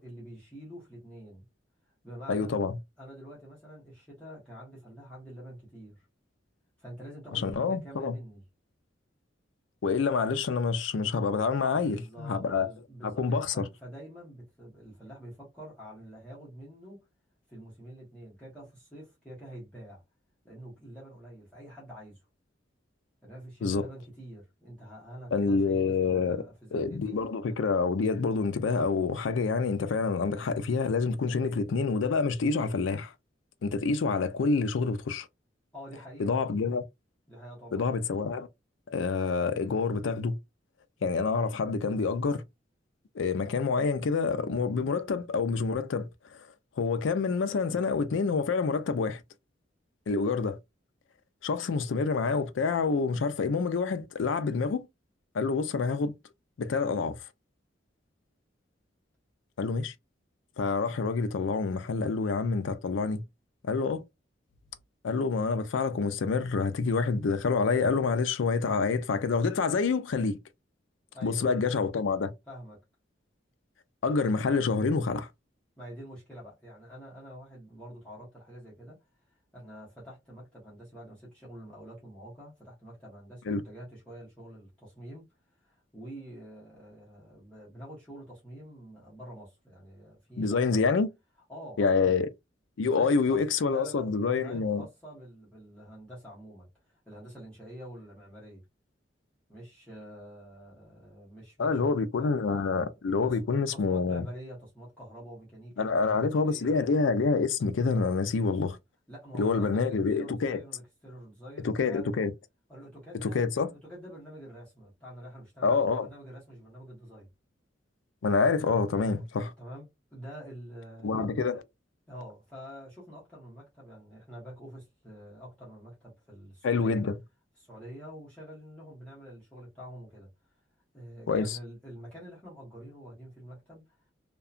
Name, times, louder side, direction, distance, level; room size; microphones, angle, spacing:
voice 1, 0.0-1.4 2.0-2.5 3.0-6.1 6.8-8.4 11.6-17.1 17.5-20.0 20.4-22.2 23.2-27.2 35.7-36.3 37.3-37.8 71.1-71.6 72.5-72.8 75.8-79.0 79.5-85.3 85.6-91.0 91.5-92.2 92.8-98.6 99.5-102.3 103.2-103.4 103.7-106.7 109.1-112.1 112.7-117.3 119.0-121.3 122.1-127.0 127.6-130.3 130.9-134.1, equal, 5° left, 1.0 m, -47 dB
voice 2, 2.3-2.8 7.3-8.1 9.8-12.7 13.0-13.6 23.6-23.9 25.3-26.4 26.7-33.1 33.6-35.3 36.2-36.8 37.7-38.5 38.9-40.4 41.0-42.4 43.2-46.1 46.8-49.2 50.1-50.6 51.4-54.9 55.3-56.1 56.6-57.2 59.6-59.9 60.6-63.2 63.6-64.0 65.0-70.4 71.2-72.3 74.0-75.3 83.5-83.6 90.4-91.1 91.8-92.3 92.8-94.8 101.6-104.2 105.8-108.8 109.4-110.6 111.6-112.3 113.2-113.7 115.6-116.1 118.2-119.5 121.0-121.6 126.6-127.1 131.3-131.6, left 4 dB, 75° left, 0.4 m, -27 dB
2.7 x 2.2 x 2.4 m
head